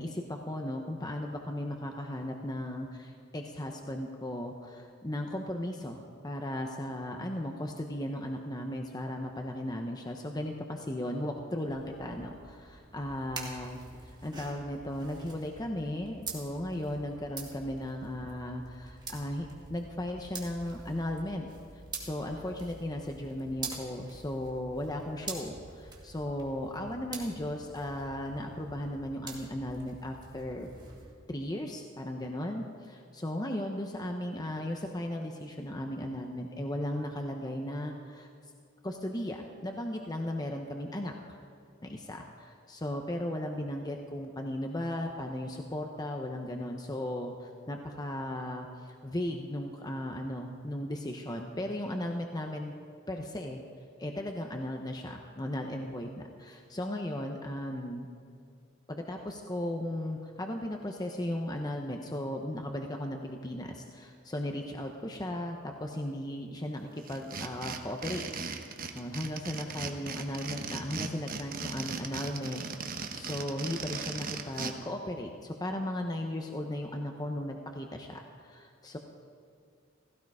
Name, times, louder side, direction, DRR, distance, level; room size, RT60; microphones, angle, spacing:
voice 1, 0.0-13.8 14.2-21.5 22.0-30.7 31.3-38.3 38.8-41.4 41.8-52.7 53.1-53.6 54.0-58.1 58.9-68.2 68.6-79.0, left 1 dB, 20° left, 2 dB, 0.9 m, -36 dB
sound 1, 11.7-31.1, right 3 dB, 20° right, 2.3 m, -46 dB
sound 2, 67.0-74.7, right 5 dB, 45° right, 1.1 m, -38 dB
16.5 x 16.0 x 4.9 m, 2.3 s
head